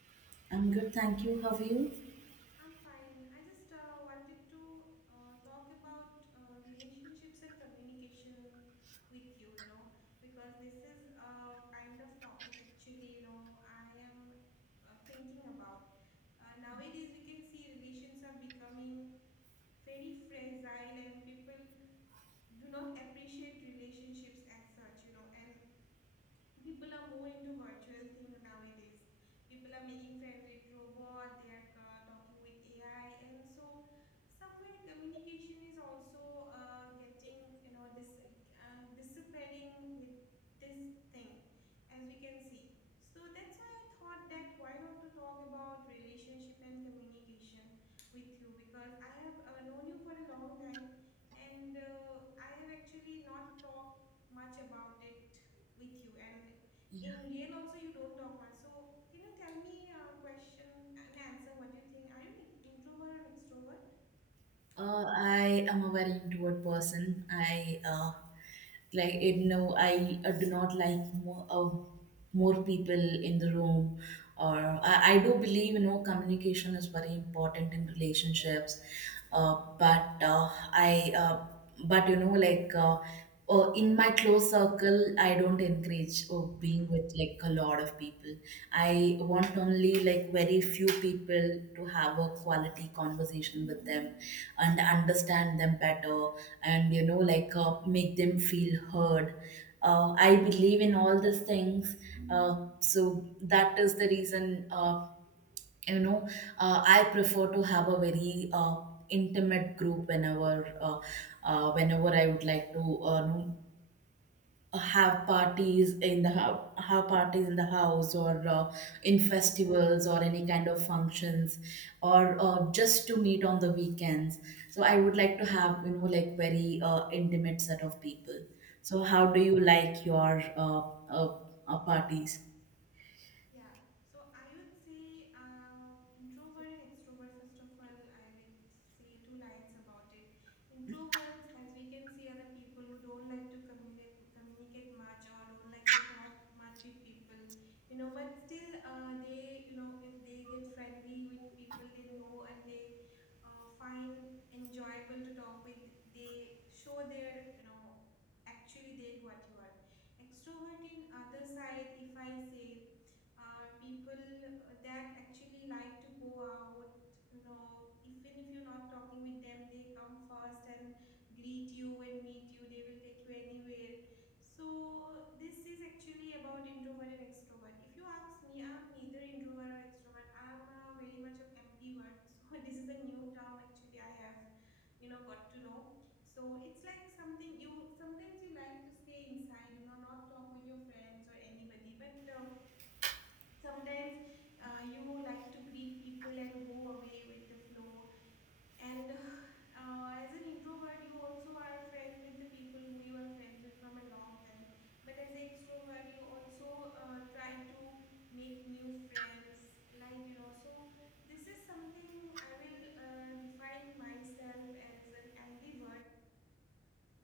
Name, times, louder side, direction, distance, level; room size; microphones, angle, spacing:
voice 1, 0.5-2.0 56.9-57.0 64.8-68.2 68.5-68.7 68.9-71.8 72.3-81.5 81.8-105.1 105.8-108.8 109.1-113.5 114.7-128.5 128.9-131.4 131.7-132.4 145.9-146.0 193.0-193.2 209.2-209.3, right 5 dB, 40° right, 0.3 m, -30 dB
voice 2, 2.6-8.7 9.1-14.4 14.8-19.2 19.9-21.8 22.5-25.6 26.6-34.1 34.4-40.2 40.5-41.4 41.9-42.7 43.1-50.9 51.3-55.5 55.8-63.8 64.7-64.8 86.7-86.9 133.5-133.9 134.1-138.6 139.0-158.0 158.5-167.0 167.3-174.3 174.6-185.9 186.3-192.6 193.6-198.4 198.8-216.0, left 1 dB, 75° left, 2.1 m, -52 dB
8.3 x 6.2 x 6.8 m
head